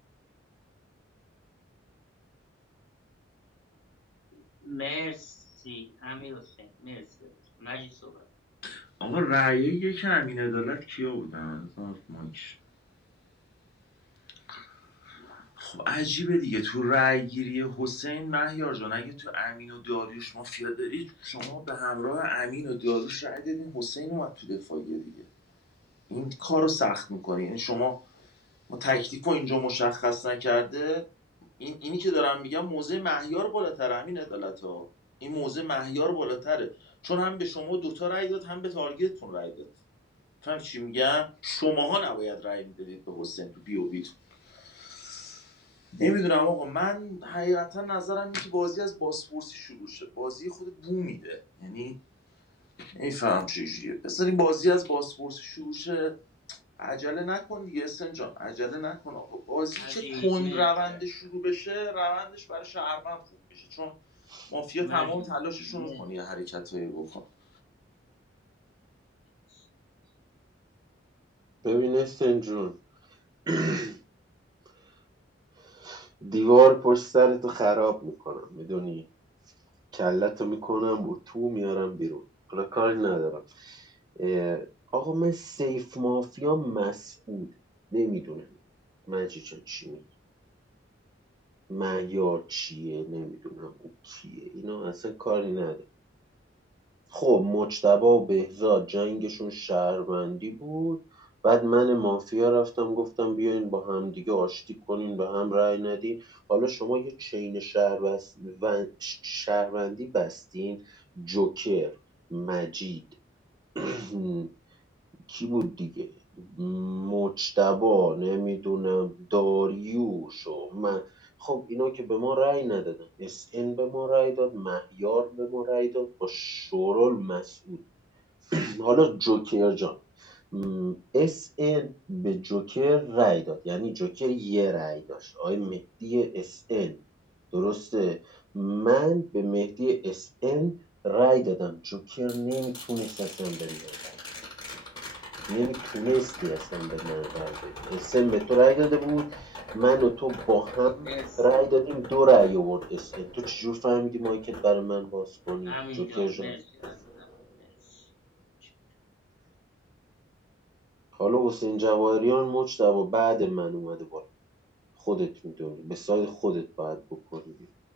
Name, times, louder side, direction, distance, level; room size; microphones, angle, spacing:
voice 1, 4.6-5.3 5.6-7.3 7.6-8.2 59.8-61.0 64.8-65.3 65.6-66.1 69.5-69.7 150.9-151.6 155.6-157.3 157.6-158.1 158.6-158.7, left 3 dB, 75° left, 1.1 m, -39 dB
voice 2, 8.6-12.5 14.5-14.7 15.0-25.1 26.1-27.9 28.7-31.0 31.6-34.8 35.2-36.7 37.0-39.7 40.4-44.1 44.5-45.5 45.9-51.9 52.8-56.1 56.5-63.2 63.5-63.9 64.5-67.2, left 2 dB, 55° left, 0.7 m, -30 dB
voice 3, 71.6-72.7 73.5-74.0 75.8-79.0 79.9-82.2 82.5-83.8 84.2-84.7 84.9-87.5 87.9-88.4 89.1-90.0 91.7-93.7 94.0-95.8 97.1-101.0 101.4-104.6 104.9-106.2 106.5-110.8 111.2-111.9 112.3-113.0 113.8-114.5 115.3-116.1 116.4-121.0 121.4-127.8 128.5-129.9 130.2-136.9 137.5-138.2 138.5-140.7 141.0-144.0 145.5-151.1 151.4-155.7 156.2-156.5 161.2-164.2 165.0-167.0 167.3-167.5, right 2 dB, 20° right, 0.4 m, -26 dB
sound 1, 142.3-156.4 156.8-157.9 160.1-160.2, left 1 dB, 20° left, 0.8 m, -42 dB
2.7 x 2.2 x 2.9 m
head